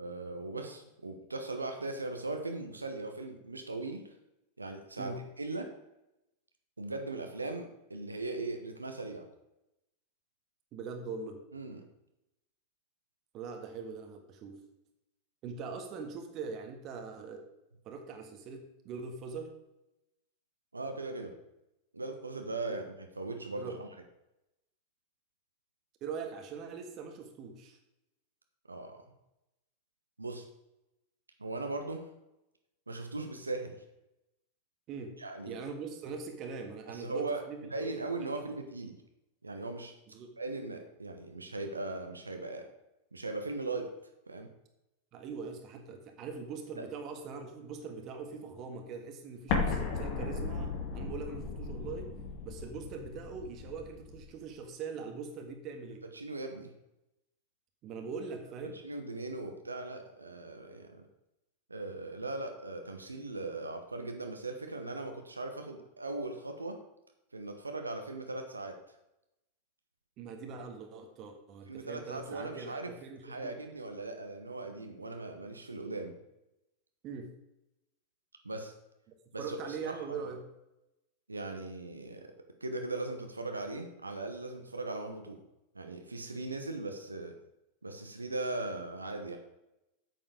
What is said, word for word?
وبس، وبتحصل بقى احداث يعني. بس هو الفيلم مسلي، هو فيلم مش طويل يعني، ساعتين مم. الا. وبجد من الافلام اللي هي ايه بتتمثل عليه اكتر. بجد والله. امم لا ده حلو، ده انا هبقى اشوف. انت اصلا شفت يعني، انت اتفرجت على سلسله جود اوف فازر؟ اه كده كده. ده القصة ده يعني ما يتفوتش برضه، حرام عليك. ايه رايك؟ عشان انا لسه ما شفتوش. اه بص، هو انا برضه ما شفتوش بالساهل امم يعني يعني. انا بص نفس الكلام، انا انا بس دلوقتي هو في ليفل باين قوي ان هو فيلم عارفه. تقيل يعني. هو مش بالظبط. باين ان يعني مش هيبقى مش هيبقى مش هيبقى فيلم لايت، فاهم؟ ايوه يا اسطى، حتى عارف البوستر بتاعه اصلا، انا بشوف البوستر بتاعه فيه فخامه كده، تحس ان في شخصيه كاريزما. انا بقول لك انا ما شفتوش والله، بس البوستر بتاعه يشوقك انت تخش تشوف الشخصيه اللي على البوستر دي بتعمل ايه. باتشينو يا ابني. ما انا بقول لك فاهم. باتشينو ودينيرو وبتاع، لا آه يعني آه لا لا آه تمثيل آه عبقري جدا. بس هي الفكره ان انا ما كنتش عارف اخد اول خطوه في ان اتفرج على فيلم ثلاث ساعات. ما دي بقى اللقطه، اه انت فيلم فاهم، ثلاث ساعات ثلاث وانا ساعات مش يعني اخر عارف فيلم شفته. هيعجبني ولا لا، لان هو قديم وانا ما- ماليش في القدام. امم بس بس بس اتفرجت هو عليه يعني، ولا ايه الصراحه رايك؟ يعني كده كده لازم تتفرج عليه، على الاقل لازم تتفرج على واحد و اتنين. يعني في تلاتة نزل، بس بس تلاتة ده عادي يعني.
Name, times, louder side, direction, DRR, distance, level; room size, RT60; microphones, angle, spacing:
voice 1, 0.0-4.1 4.6-5.7 6.8-9.3 11.5-11.8 20.7-21.4 21.9-23.9 28.7-29.0 30.2-30.4 31.4-32.0 32.9-33.8 35.2-35.6 36.9-37.4 37.7-39.0 39.4-39.9 40.4-42.7 43.1-43.9 44.3-44.5 46.8-46.9 56.1-56.7 58.8-61.1 61.7-66.8 67.3-68.8 71.7-72.9 73.2-76.1 78.4-78.7 79.3-80.2 81.3-82.3 82.6-85.4 85.7-87.4 87.8-89.4, right 2 dB, 80° right, 5 dB, 1.1 m, -39 dB
voice 2, 10.7-11.4 13.3-14.6 15.4-17.5 17.8-19.5 22.7-22.8 23.6-23.8 26.0-27.8 34.9-35.2 35.4-38.6 40.1-40.4 45.1-52.1 52.4-56.0 57.8-58.8 70.2-73.6 77.0-77.3 79.4-80.5, right 5 dB, 35° right, 4 dB, 1.5 m, -42 dB
Explosion, 49.5-54.3, left 4 dB, 45° left, 1.9 m, -36 dB
9.0 x 7.8 x 4.9 m, 0.90 s
figure-of-eight pair, 90°, 0 cm